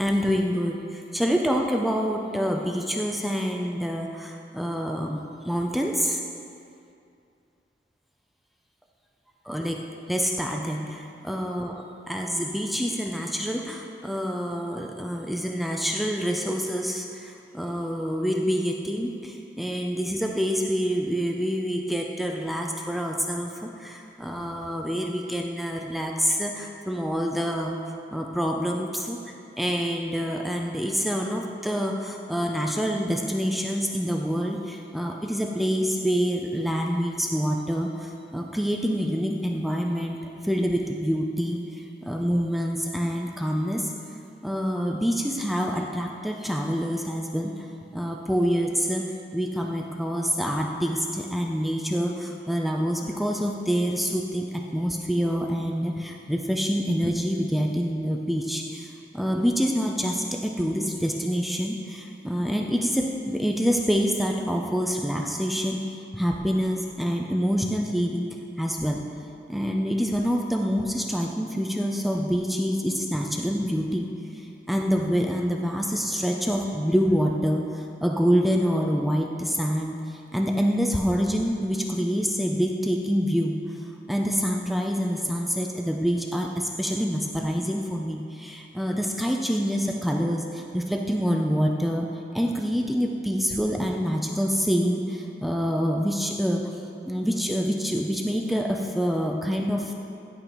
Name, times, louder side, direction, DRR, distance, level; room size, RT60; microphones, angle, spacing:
voice 1, 0.0-6.2 9.5-27.8 28.1-43.9 44.4-47.7 47.9-58.9 59.1-65.8 66.1-69.0 69.5-74.1 74.7-83.6 84.1-96.7 97.1-99.9, equal, ahead, 1 dB, 0.3 m, -26 dB
10.5 x 5.1 x 3.0 m, 2.5 s
head